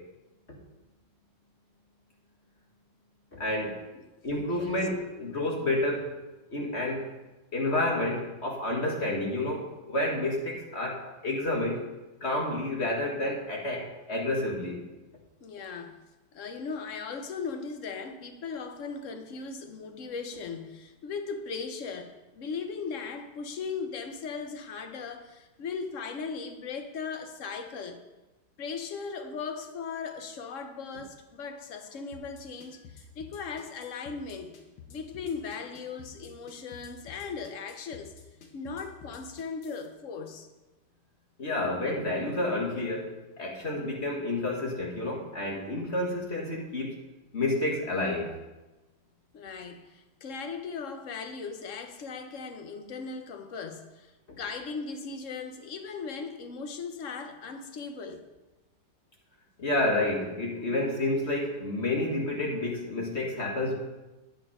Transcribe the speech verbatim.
And improvement grows better in an environment of understanding, you know, where mistakes are examined calmly rather than attacked aggressively. Yeah, uh, you know, I also notice that people often confuse motivation with pressure, believing that pushing themselves harder will finally break the cycle. Pressure works for short bursts, but sustainable change requires alignment between values, emotions, and actions, not constant uh, force. Yeah, when values are unclear, actions become inconsistent, you know, and inconsistency keeps mistakes alive. Right. Clarity of values acts like an internal compass, guiding decisions even when emotions are unstable. Yeah, right. It even seems like many repeated big mistakes happens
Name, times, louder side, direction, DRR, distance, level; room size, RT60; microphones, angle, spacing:
voice 1, 3.3-3.8 4.2-6.1 6.5-7.1 7.5-11.8 12.2-14.9 41.4-43.1 43.4-47.0 47.3-48.3 59.6-63.8, left 2 dB, 35° left, -1 dB, 2.0 m, -29 dB
voice 2, 4.5-4.8 15.4-16.0 16.3-28.0 28.6-34.6 34.9-38.1 38.5-40.5 49.3-58.3, left 5 dB, 50° left, 6 dB, 1.0 m, -38 dB
sound 1, 32.1-39.9, left 7 dB, 85° left, 2.1 m, -50 dB
9.5 x 8.9 x 5.0 m, 1.1 s
omnidirectional pair, 2.2 m